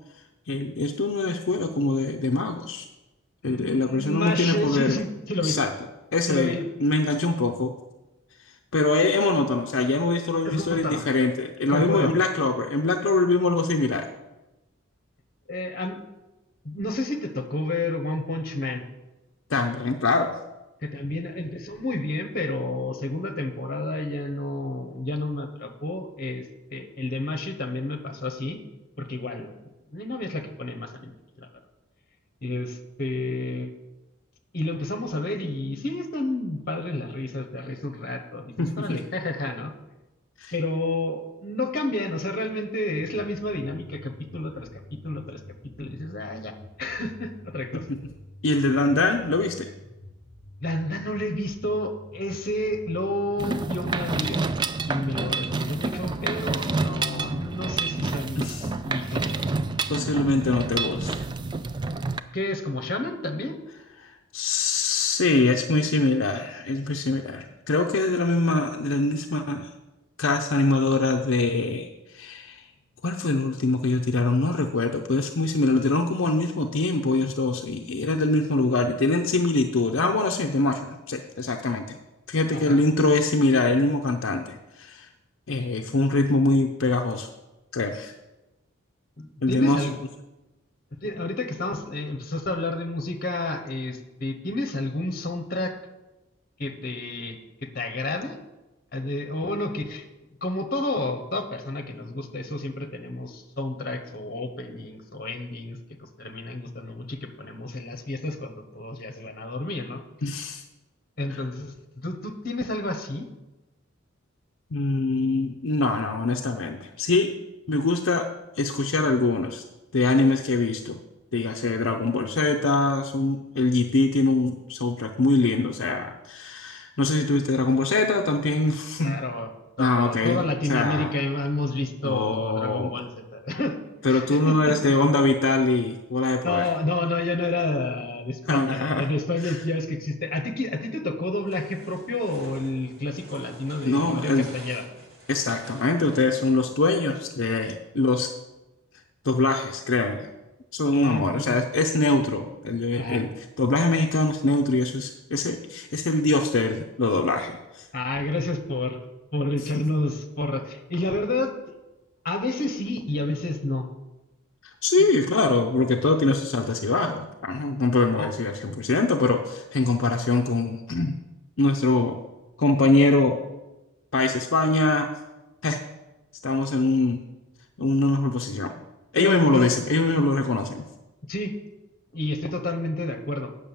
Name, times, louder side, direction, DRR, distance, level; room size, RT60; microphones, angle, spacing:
voice 1, 0.5-2.9 3.4-5.0 5.4-5.7 6.1-6.6 6.8-7.7 8.7-14.1 19.5-20.3 38.6-39.0 40.4-40.5 47.9-48.0 48.4-49.7 58.4-58.7 59.9-61.2 64.0-69.7 70.2-72.7 73.0-82.0 82.3-85.1 85.5-87.3 87.7-88.1 89.4-89.9 110.2-110.6 114.7-117.3 117.7-118.3 118.6-119.6 119.9-121.0 121.3-129.2 129.8-131.1 132.0-133.0 134.0-136.7 138.5-139.0 139.4-139.6 143.9-144.5 145.3-148.3 149.2-150.3 150.7-153.3 153.6-157.9 159.7-159.8 164.8-171.2 171.6-172.2 172.6-173.4 174.1-175.1 175.6-175.8 176.4-177.2 177.8-178.7 179.1-180.9, left 3 dB, 70° left, 4 dB, 0.6 m, -23 dB
voice 2, 3.4-5.6 6.3-6.7 10.4-11.0 11.7-12.1 15.5-16.0 16.6-18.8 20.8-26.4 26.7-28.6 29.0-29.5 29.9-31.5 32.4-33.7 34.5-39.7 40.5-45.4 45.8-46.5 46.8-47.9 50.6-54.4 54.9-59.4 62.3-63.6 82.5-82.8 89.2-90.0 91.0-95.7 96.6-98.4 98.9-100.0 100.4-110.0 111.2-113.3 129.0-129.5 129.8-133.8 134.1-134.8 136.4-144.9 150.9-151.6 153.0-153.2 157.9-159.0 159.3-161.8 162.2-163.9 165.0-165.1 168.2-168.3 179.2-179.7 181.3-181.6 182.1-183.5, left 2 dB, 45° left, 7 dB, 1.1 m, -30 dB
sound 1, 42.9-62.0, left 1 dB, 25° left, 3.6 m, -48 dB
Mechanisms, 53.4-62.2, right 3 dB, 20° right, 0.3 m, -28 dB
Spanishblind closing, 141.4-146.8, equal, 50° right, 3.9 m, -46 dB
8.9 x 6.6 x 7.0 m, 1.0 s
head